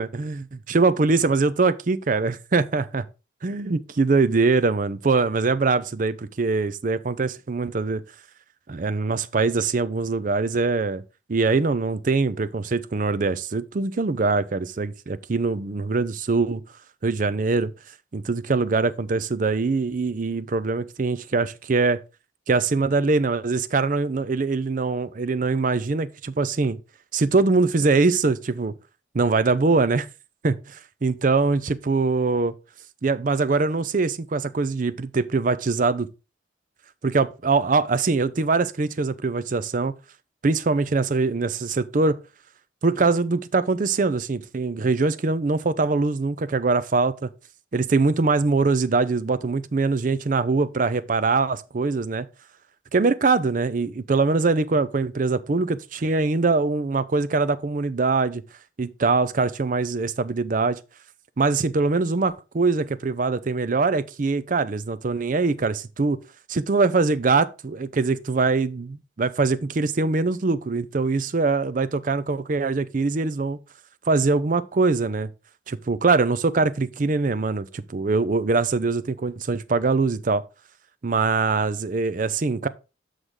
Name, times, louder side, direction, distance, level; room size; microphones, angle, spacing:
voice 1, 0.0-0.4 0.7-3.0 3.4-8.0 8.7-11.0 11.3-16.6 17.0-17.7 18.1-22.0 22.5-26.8 27.1-28.7 29.1-30.1 30.4-32.5 33.0-36.1 37.0-39.9 40.4-42.2 42.8-47.3 47.7-52.3 52.9-58.4 58.8-60.8 61.4-66.2 66.5-73.6 74.0-75.3 75.7-80.4 81.0-82.7, right 3 dB, 40° right, 0.5 m, -23 dB
6.5 x 6.4 x 3.6 m
head